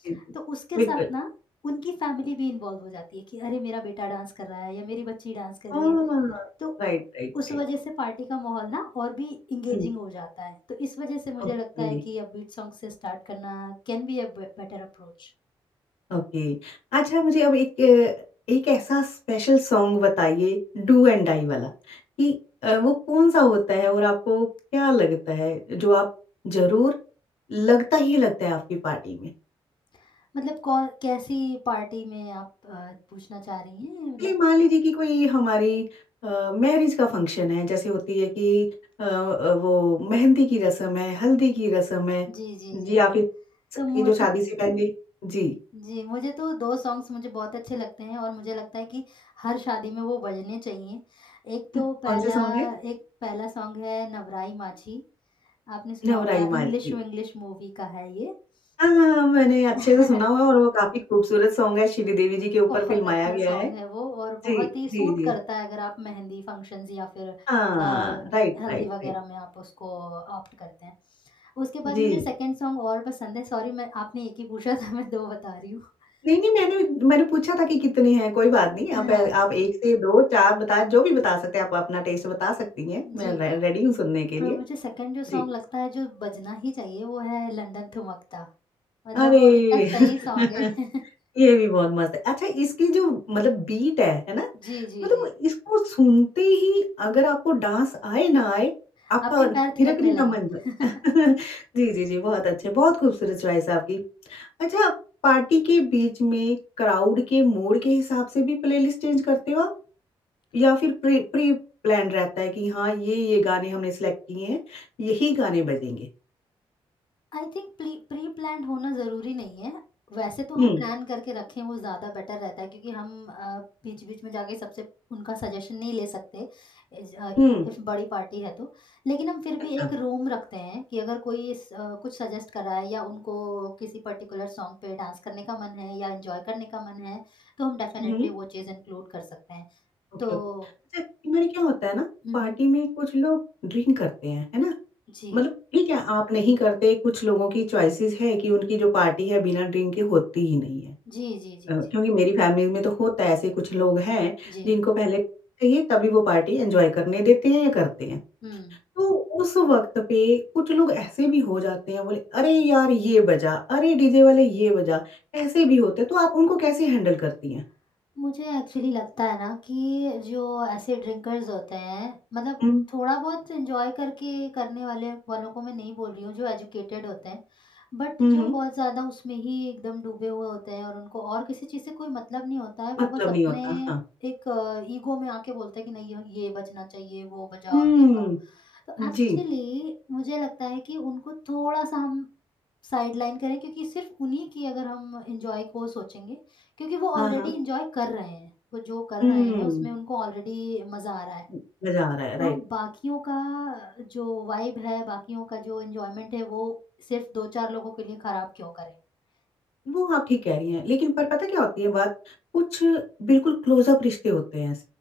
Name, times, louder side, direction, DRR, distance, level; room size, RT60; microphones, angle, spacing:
voice 1, 0.0-1.3 1.6-5.9 6.6-6.7 7.3-15.3 30.0-34.3 42.3-43.0 43.8-44.3 45.7-52.9 53.2-55.0 55.7-58.3 59.7-60.2 62.7-63.0 63.3-67.3 67.7-68.2 68.5-70.9 71.3-76.1 78.9-79.4 83.0-83.6 84.4-88.5 89.0-90.9 94.6-95.3 99.2-100.9 117.3-119.8 120.1-124.8 125.1-127.4 127.8-139.2 139.5-139.6 140.2-140.7 142.2-142.6 145.1-145.4 151.1-151.8 154.5-154.7 158.4-158.8 168.2-172.6 172.9-183.2 183.5-188.2 189.0-192.3 192.8-201.5 202.4-206.7 207.1-208.9, left 3 dB, 50° left, 5 dB, 0.6 m, -32 dB
voice 2, 5.7-6.5 6.8-7.3 9.7-9.9 11.4-11.5 11.8-12.0 16.1-18.1 18.5-22.3 22.6-26.1 26.4-26.9 27.5-29.3 34.2-35.9 36.2-38.7 39.0-42.3 42.7-43.2 43.9-44.9 45.2-45.5 51.7-52.7 56.0-56.9 58.8-63.7 64.4-65.3 67.5-69.1 71.8-72.2 76.2-84.6 85.3-85.4 89.1-90.7 91.4-94.5 95.0-98.7 99.1-104.0 104.3-104.9 105.2-109.7 110.5-111.6 111.8-116.1 120.6-120.8 127.4-127.7 129.8-129.9 138.0-138.3 140.1-140.2 140.9-142.1 142.3-144.7 145.3-150.9 151.7-155.2 155.6-158.2 159.0-167.6 172.6-172.8 178.2-178.5 183.0-184.0 187.7-188.4 189.0-189.4 197.1-197.5 199.2-199.9 201.8-202.5 209.9-214.7, left 3 dB, 90° left, 2 dB, 0.8 m, -21 dB
3.3 x 2.8 x 2.3 m, 0.35 s
cardioid pair, 65°, 10 cm